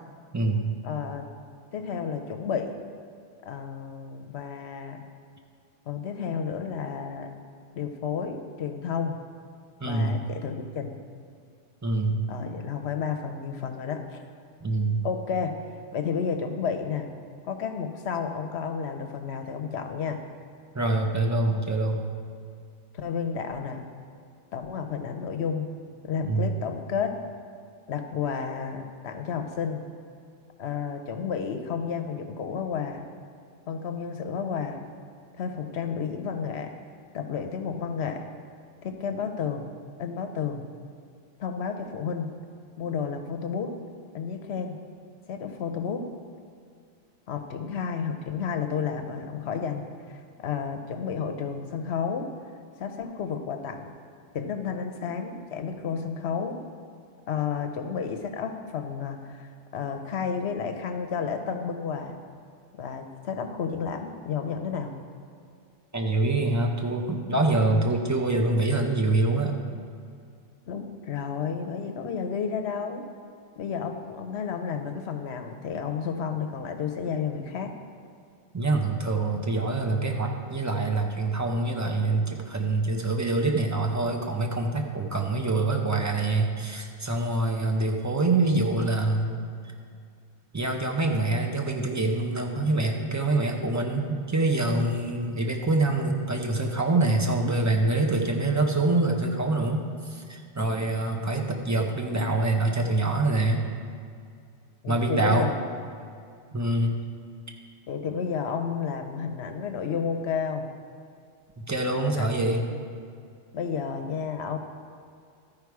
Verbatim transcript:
Ừm. Ờ, tiếp theo là chuẩn bị, ờ, và phần tiếp theo nữa là điều phối, truyền thông và Ừm. chạy thử thuyết trình. Ừm. Ờ, vậy là không phải ba phần nhiều phần rồi đó. Ừm. Ok, vậy thì bây giờ chuẩn bị nè, có các mục sau, ông coi ông làm được phần nào thì ông chọn nha. Rồi, ok luôn, chơi luôn. Thuê biên đạo nè, tổng hợp hình ảnh nội dung, làm clip Ừm. tổng kết, đặt quà tặng cho học sinh, ờ, chuẩn bị không gian và dụng cụ gói quà, phân công nhân sự gói quà, thuê phục trang biểu diễn văn nghệ, tập luyện tiết mục văn nghệ, thiết kế báo tường, in báo tường, thông báo cho phụ huynh, mua đồ làm photo booth, in giấy khen, set up photo booth, họp triển khai. Họp triển khai là tôi làm rồi, ông khỏi dành. À, chuẩn bị hội trường, sân khấu, sắp xếp khu vực quà tặng, chỉnh âm thanh ánh sáng, chạy micro sân khấu, à, chuẩn bị set up phần uh, khay với lại khăn cho lễ tân bưng quà, và set up khu triển lãm. Giờ ông nhận thế nào? À, nhiều ý ha, tôi đó giờ tôi chưa bao giờ tôi nghĩ là nó nhiều vậy luôn á. Đúng rồi, bởi vì có bao giờ ghi ra đâu. Bây giờ ông ông thấy là ông làm được cái phần nào thì ông xung phong đi, còn lại tôi sẽ giao cho người khác. Nhớ là thường thường tôi giỏi là kế hoạch với lại là truyền thông với lại chụp hình chỉnh sửa video clip này nọ thôi, còn mấy công tác hậu cần ví dụ gói quà này xong rồi ờ, điều phối ví dụ là giao cho mấy mẹ giáo viên chủ nhiệm nói với mẹ kêu mấy mẹ phụ mình chứ giờ event cuối năm phải dùng sân khấu này xong rồi bê bàn ghế từ trên mấy lớp xuống là sân khấu nữa, rồi ờ, phải tập dượt biên đạo này nọ cho tụi nhỏ này nè mà biên Thì bây đạo. Ừ, thì, thì bây giờ ông làm hình ảnh với nội dung ok không? chơi luôn sợ gì. Bây giờ nha ông,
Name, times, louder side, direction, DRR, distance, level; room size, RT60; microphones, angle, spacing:
voice 1, 0.3-0.7 9.8-10.2 11.8-12.3 14.6-15.0 20.7-22.0 26.2-26.5 65.9-69.6 78.5-89.4 90.5-103.7 104.9-105.5 106.5-107.0 111.7-112.6, right 2 dB, 20° right, 2 dB, 0.6 m, -25 dB
voice 2, 0.8-1.3 1.7-2.8 3.4-5.0 5.9-7.3 7.7-9.2 9.8-11.0 12.3-14.2 15.0-15.5 15.9-17.1 17.4-20.2 22.9-23.8 24.5-25.7 26.0-27.2 27.9-29.8 30.6-33.0 33.7-34.8 35.4-36.7 37.1-38.3 38.8-39.7 40.0-40.7 41.4-42.3 42.8-43.7 44.1-44.8 45.3-46.0 47.3-53.9 54.3-56.6 57.3-62.2 62.8-64.9 70.7-73.1 73.5-77.8 104.8-105.6 107.9-110.7 112.0-112.3 112.7-112.8 113.5-114.6, left 6 dB, 65° left, 6 dB, 0.9 m, -31 dB
12.5 x 5.2 x 4.7 m, 2.3 s
omnidirectional pair, 1.2 m